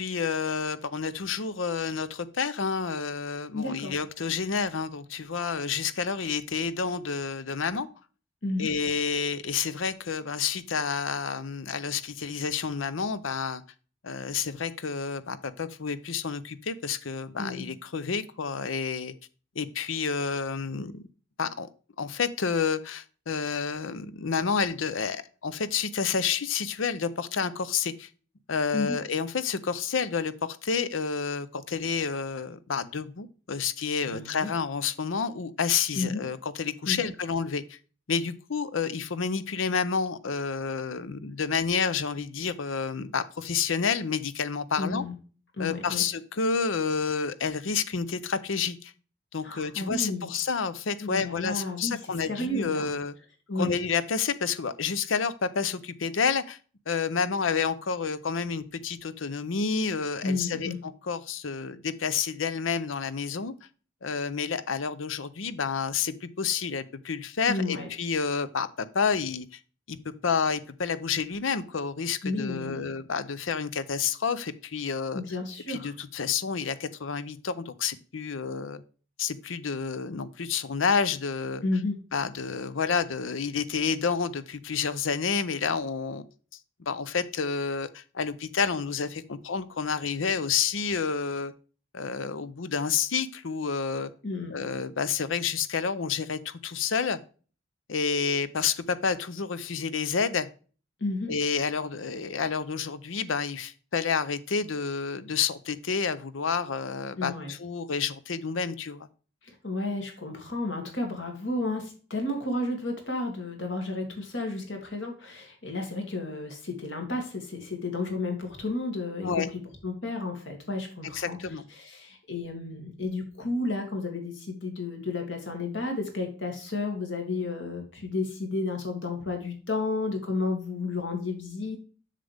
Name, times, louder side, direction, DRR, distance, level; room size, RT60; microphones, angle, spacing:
voice 1, 0.0-7.9 8.6-13.6 14.0-19.1 19.5-21.0 21.4-21.7 22.0-28.1 28.5-37.8 38.1-45.0 45.6-48.9 49.3-53.1 53.6-56.6 56.9-63.5 64.0-69.6 69.9-75.2 75.7-78.8 79.2-81.6 82.1-86.2 86.8-91.5 91.9-94.1 94.5-97.2 97.9-100.5 101.3-109.1 119.2-119.5 121.1-121.7, left 5 dB, 90° left, 15 dB, 0.7 m, -29 dB
voice 2, 3.5-3.9 8.4-8.7 17.4-17.6 28.7-29.0 34.0-34.5 35.9-36.2 36.9-37.1 44.8-45.1 45.6-46.0 49.4-50.3 51.0-52.9 53.5-53.8 60.2-60.8 67.5-67.9 72.2-72.9 75.1-75.9 81.6-82.0 94.2-94.5 101.0-101.3 107.2-107.5 109.4-119.4 119.8-121.4 121.8-131.8, left 2 dB, 65° left, 3 dB, 2.4 m, -32 dB
7.5 x 6.6 x 3.5 m, 0.38 s
head